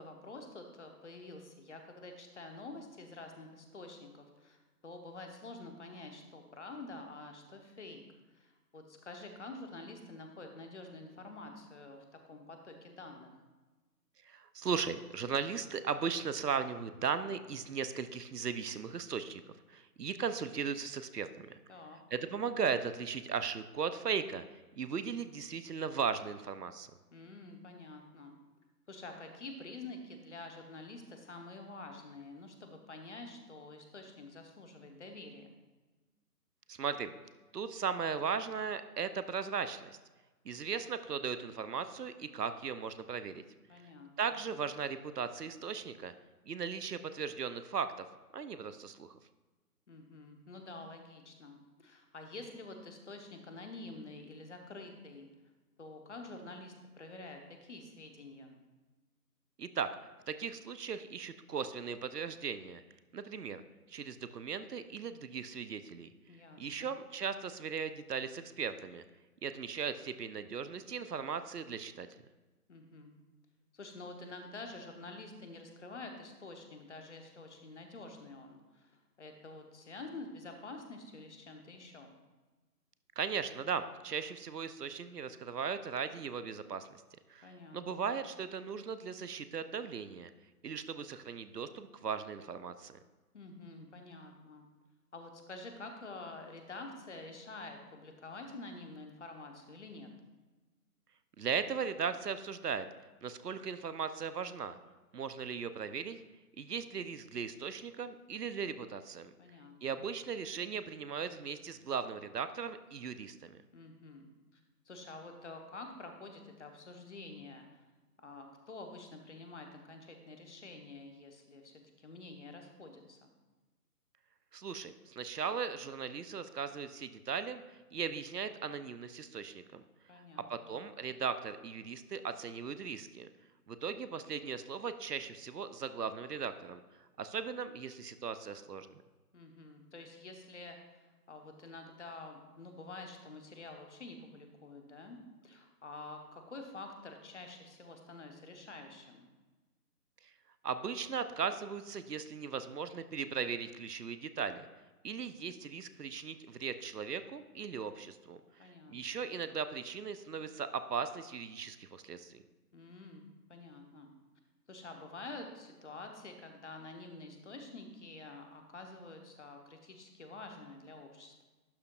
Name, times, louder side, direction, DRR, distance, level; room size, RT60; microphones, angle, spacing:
voice 1, 0.0-4.6 4.8-8.0 8.3-13.3 21.7-22.0 27.1-28.3 28.9-35.5 43.7-44.1 49.9-55.3 55.8-58.6 66.3-66.9 72.7-73.2 73.7-78.9 79.2-82.1 87.4-88.1 93.3-94.7 95.1-100.1 109.4-110.0 113.7-117.8 118.2-123.3 130.1-130.8 139.3-149.3 158.6-159.0 162.7-164.1 164.7-171.4, left 2 dB, 45° left, 4 dB, 1.1 m, -48 dB
voice 2, 14.2-19.4 19.7-21.6 22.1-24.4 24.8-26.9 36.7-37.1 37.5-40.0 40.4-43.4 44.2-46.1 46.5-48.1 48.3-49.2 59.6-59.9 60.3-62.8 63.1-63.6 63.9-66.1 66.6-69.0 69.4-72.1 83.2-86.9 87.3-90.3 90.6-93.0 101.4-102.9 103.2-104.7 105.1-106.2 106.6-109.3 109.8-113.6 124.5-127.6 127.9-129.8 130.1-130.2 130.5-133.3 133.7-136.8 137.2-139.0 150.6-154.7 155.0-162.4, right 6 dB, 75° right, 12 dB, 0.7 m, -37 dB
11.5 x 6.5 x 2.4 m, 1.2 s
figure-of-eight pair, 145°, 48 cm